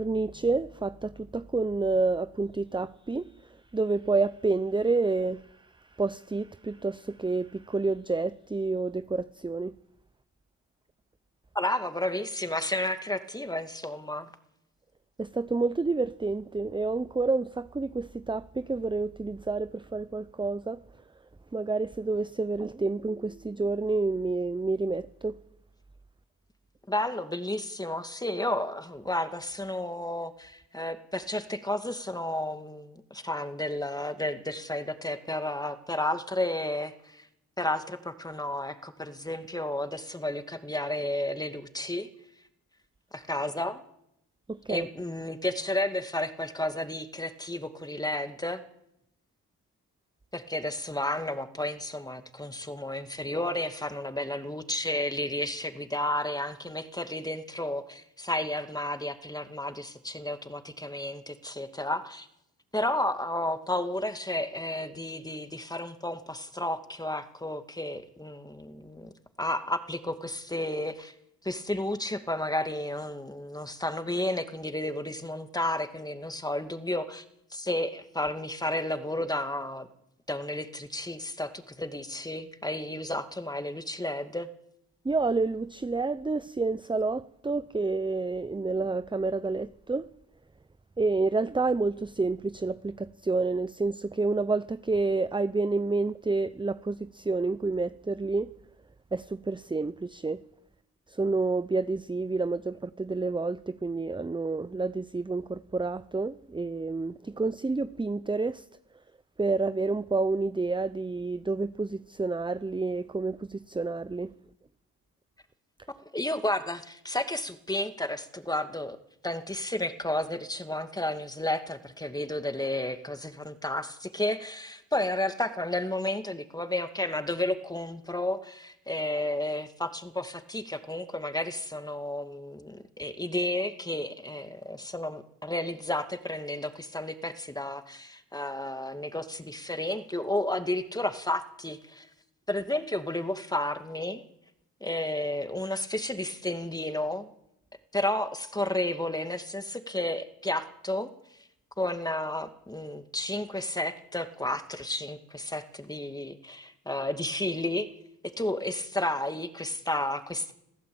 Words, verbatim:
Cornice fatta tutta con eh, appunto i tappi, dove puoi appendere post-it piuttosto che piccoli oggetti o decorazioni. Brava, bravissima, sei una creativa, insomma. È stato molto divertente e ho ancora un sacco di questi tappi che vorrei utilizzare per fare qualcosa. Magari se dovessi avere il tempo in questi giorni mi, mi rimetto. Bello, bellissimo. Sì, io guarda, sono eh, per certe cose sono mm, fan del, del- del fai da te, per, per altre, per altre proprio no. Ecco, per esempio, adesso voglio cambiare le luci a casa Ok, e mm, mi piacerebbe fare qualcosa di creativo con i L E D. Perché adesso vanno, ma poi insomma il consumo è inferiore, fanno una bella luce, li riesci a guidare, anche metterli dentro, sai, gli armadi, apri l'armadio, si accende automaticamente, eccetera. Però ho paura, cioè, eh, di, di- di fare un po' un pastrocchio, ecco, che mm, a- applico queste, queste luci e poi magari non, non stanno bene, quindi le devo rismontare, quindi non so, ho il dubbio se farmi fare il lavoro da, da un elettricista. Tu cosa dici? Hai usato mai le luci L E D? io ho le luci L E D sia in salotto che nella camera da letto e in realtà è molto semplice l'applicazione, nel senso che una volta che hai bene in mente la posizione in cui metterli è super semplice. Sono biadesivi la maggior parte delle volte, quindi hanno l'adesivo incorporato e mm, ti consiglio Pinterest per avere un po' un'idea di dove posizionarli e come posizionarli. Io guarda, sai che su Pinterest guardo tantissime cose, ricevo anche la newsletter perché vedo delle cose fantastiche. Poi in realtà quando è il momento dico, va bene, ok, ma dove lo compro? Eh, faccio un po' fatica, comunque magari sono mh, eh, idee che eh, sono realizzate prendendo, acquistando i pezzi da eh, negozi differenti o addirittura fatti. Per esempio, volevo farmi eh, una specie di stendino, però scorrevole, nel senso che piatto con cinque set, quattro cinque set di, eh, di fili e tu estrai questa,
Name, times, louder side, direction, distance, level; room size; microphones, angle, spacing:
voice 1, 0.0-3.3 3.7-5.5 6.0-9.7 15.2-20.8 21.5-25.4 44.5-44.8 85.0-90.1 91.0-98.5 99.1-100.4 101.1-108.6 109.4-114.3, right 3 dB, 15° right, 0.8 m, -29 dB
voice 2, 11.5-14.3 26.9-37.3 37.6-42.1 43.1-43.8 44.7-48.6 50.3-62.3 62.7-69.1 69.4-71.1 71.4-77.2 77.5-79.9 80.3-84.5 116.1-119.0 119.2-142.1 142.5-144.2 144.8-147.3 147.9-151.1 151.8-157.9 158.4-160.5, left 1 dB, 10° left, 2.4 m, -32 dB
26.5 x 15.0 x 8.9 m
cardioid pair, 65°, 36 cm